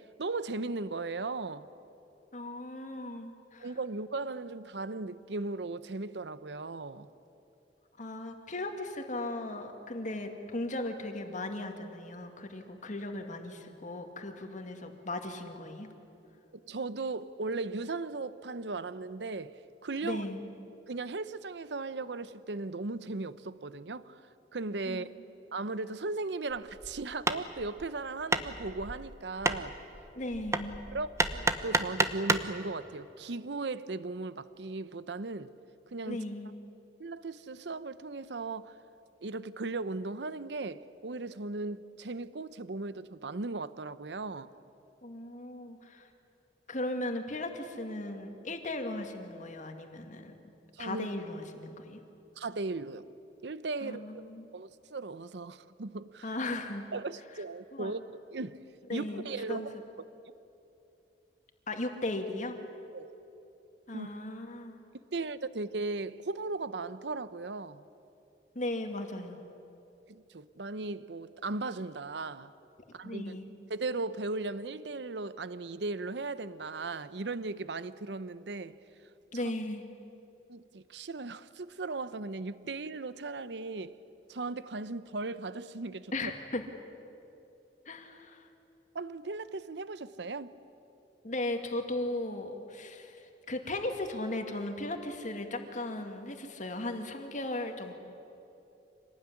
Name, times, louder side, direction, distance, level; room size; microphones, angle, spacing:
voice 1, 0.0-1.7 3.6-7.1 16.5-20.3 20.9-24.2 24.5-25.1 25.5-29.8 30.9-35.5 35.9-36.2 37.0-38.8 39.2-44.5 50.7-51.1 52.4-53.1 53.4-56.3 56.9-58.6 58.9-59.7 62.9-63.1 63.9-64.1 65.1-67.8 70.1-72.5 72.9-73.4 73.7-78.8 80.5-84.0 84.3-86.3 88.9-90.5, right 3 dB, 75° right, 0.8 m, -37 dB
voice 2, 2.3-3.7 8.0-15.9 20.0-20.4 24.9-25.1 30.2-30.8 36.1-36.6 45.0-46.1 46.7-50.3 50.8-52.0 53.8-54.5 56.2-56.8 57.7-58.0 58.9-59.7 61.7-62.6 63.9-64.9 68.5-69.4 72.9-73.5 79.3-79.9 86.1-86.6 87.9-88.5 91.2-97.9, left 2 dB, 45° left, 2.2 m, -37 dB
Hammer, 26.5-32.6, right 2 dB, 15° right, 0.9 m, -32 dB
26.0 x 19.0 x 9.9 m
head